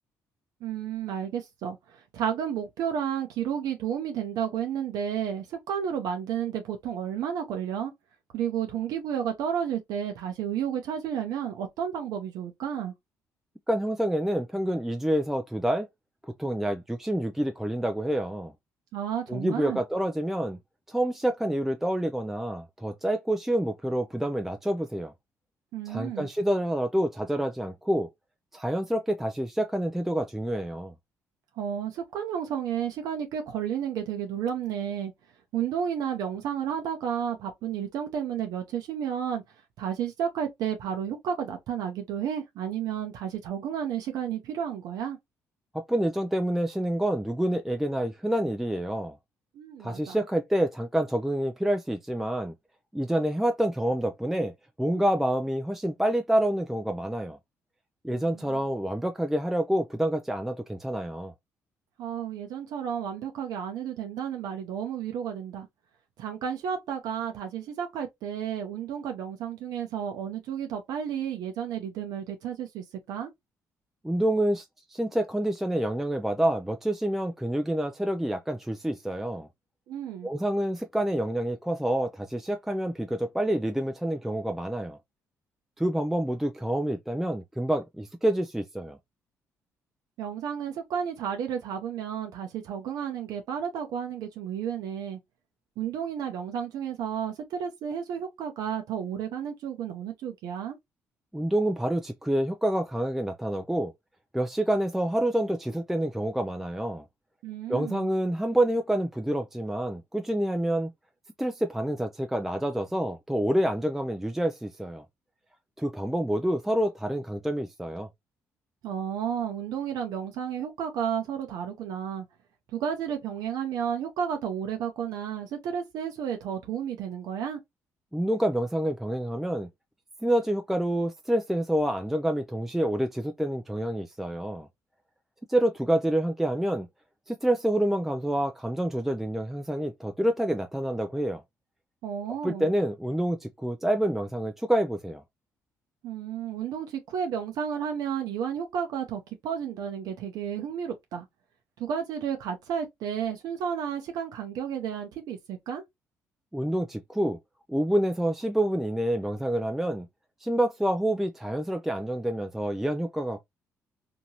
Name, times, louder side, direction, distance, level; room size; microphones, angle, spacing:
voice 1, 0.6-7.9 8.3-12.9 18.9-19.8 25.7-26.3 31.6-35.1 35.5-39.4 39.8-45.2 49.5-50.2 58.1-58.6 62.0-65.7 66.2-73.3 79.9-80.3 90.2-95.2 95.8-100.8 107.4-108.1 118.8-122.2 122.7-127.6 142.0-142.7 146.0-151.3 151.8-155.8, right 8 dB, 75° right, 0.6 m, -32 dB
voice 2, 13.7-15.9 16.4-18.5 19.3-20.6 20.9-25.1 25.9-28.1 28.5-30.9 45.7-49.1 49.8-52.5 52.9-54.5 54.8-57.4 58.0-61.3 74.0-79.5 80.2-85.0 85.8-89.0 101.3-103.9 104.3-107.0 107.7-110.9 111.4-115.0 115.8-118.1 128.1-129.7 130.2-134.7 135.5-136.9 137.3-141.4 142.4-145.2 156.5-157.4 157.7-160.1 160.4-163.4, right 1 dB, 5° right, 0.4 m, -27 dB
2.9 x 2.6 x 2.7 m
supercardioid pair, 60°, 7 cm